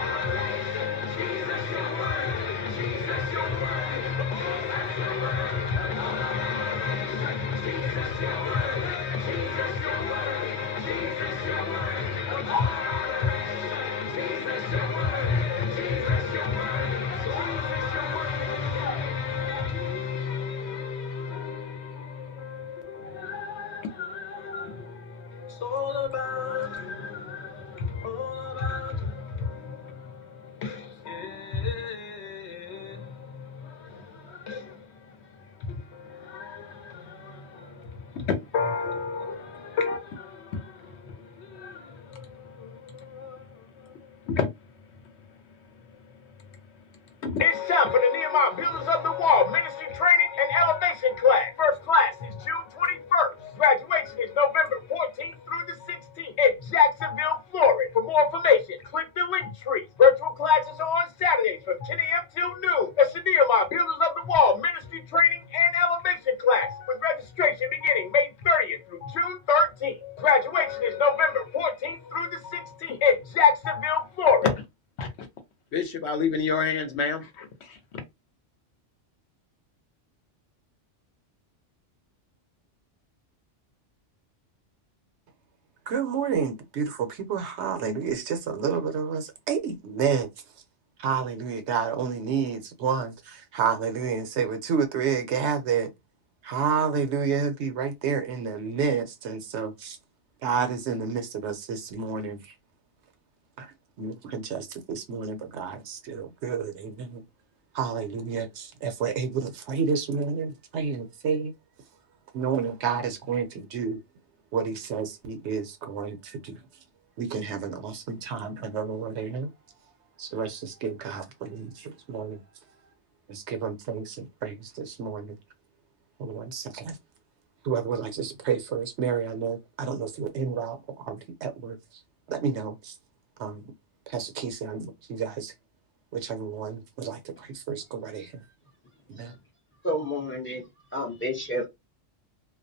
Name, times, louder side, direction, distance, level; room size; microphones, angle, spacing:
voice 1, 0.0-44.5 46.5-46.6 47.2-74.6 75.0-75.3 75.7-77.8, left 5 dB, 70° left, 0.9 m, -27 dB
voice 2, 85.9-90.3 91.0-95.9 96.4-100.0 100.4-102.4 103.6-103.7 104.0-107.2 107.7-111.5 112.3-114.0 114.5-116.5 117.2-119.5 120.2-122.4 123.3-125.4 126.2-127.0 127.6-131.8 132.3-132.9 133.4-133.6 134.1-135.5 136.1-138.3 139.1-139.3, right 6 dB, 70° right, 0.8 m, -30 dB
voice 3, 139.8-141.7, left 1 dB, 15° left, 0.5 m, -30 dB
2.3 x 2.1 x 2.5 m
omnidirectional pair, 1.2 m